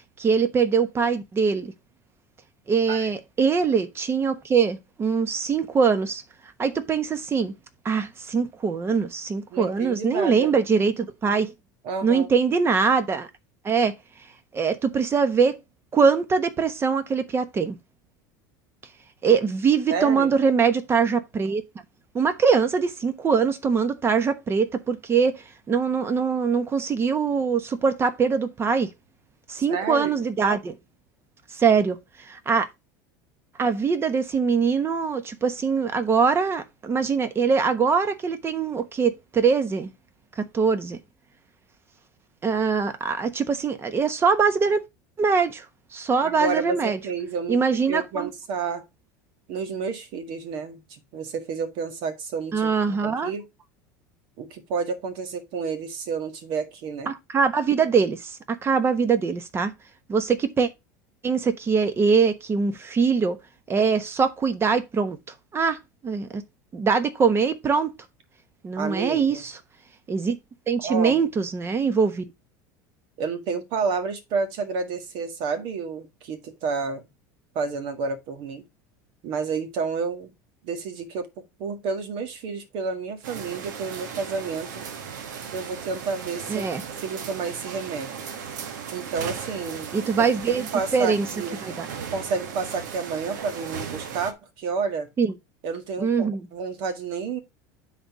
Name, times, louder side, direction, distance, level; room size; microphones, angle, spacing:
voice 1, 0.2-1.7 2.7-6.2 6.6-7.5 7.8-11.5 12.0-13.3 13.6-13.9 14.5-15.6 15.9-17.8 19.2-21.6 22.1-28.9 29.5-30.7 31.5-32.0 32.2-32.7 33.6-39.9 40.4-41.0 42.4-44.8 45.2-45.6 45.9-47.0 47.5-48.3 52.5-53.3 57.1-59.7 60.1-60.7 61.2-63.4 63.7-65.2 65.5-65.8 66.0-66.4 66.7-67.9 68.6-69.5 70.1-70.4 70.7-72.2 86.5-86.8 89.9-91.3 91.6-91.9 95.2-95.3 96.0-96.5, right 5 dB, 25° right, 1.1 m, -23 dB
voice 2, 9.5-10.6 11.8-12.3 19.9-20.3 29.7-30.1 46.2-47.6 47.9-48.9 49.5-52.7 53.0-53.4 54.4-57.1 68.8-69.4 70.8-71.2 73.2-77.1 77.6-78.7 79.2-80.3 80.6-84.8 85.5-86.7 87.0-88.2 88.9-89.9 90.2-91.6 92.1-95.1 95.6-97.4, right 5 dB, 60° right, 1.8 m, -30 dB
sound 1, 83.2-94.3, right 6 dB, 85° right, 1.1 m, -36 dB
10.0 x 4.1 x 3.6 m
supercardioid pair, 115°, 10 cm